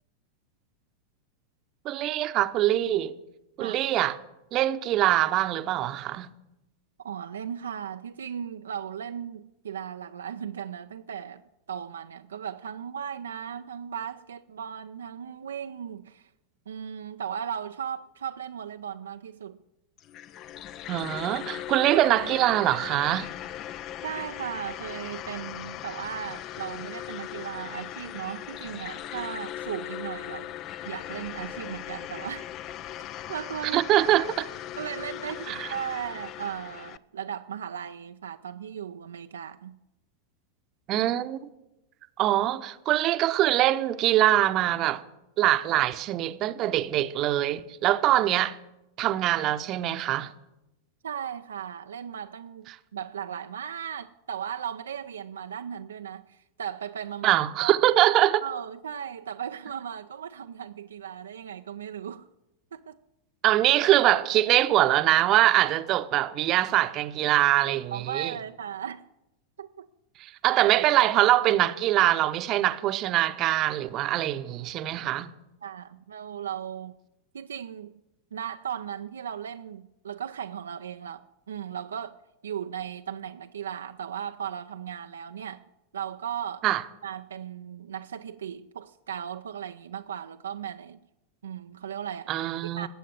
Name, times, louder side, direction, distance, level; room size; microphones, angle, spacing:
voice 1, 1.8-3.1 3.6-4.2 4.5-6.3 20.9-23.3 33.6-34.5 35.5-35.7 40.9-41.4 42.2-45.0 45.4-48.6 49.0-50.3 57.2-58.4 63.4-68.3 70.2-75.3 86.6-86.8 92.3-92.9, right 14 dB, 35° right, 0.8 m, -23 dB
voice 2, 7.0-11.4 11.7-16.3 16.7-19.6 24.0-30.5 30.9-32.5 33.3-33.8 34.8-39.8 51.0-52.7 52.9-57.8 58.4-62.3 62.7-63.0 67.9-69.0 69.6-69.9 75.6-76.9 77.3-78.0 78.3-82.2 82.4-85.6 85.9-86.6 87.0-91.0 91.4-92.3 92.8-92.9, right 8 dB, 65° right, 0.5 m, -36 dB
sound 1, 20.0-37.0, left 12 dB, 35° left, 0.5 m, -39 dB
19.5 x 8.3 x 7.7 m
figure-of-eight pair, 90°, 0 cm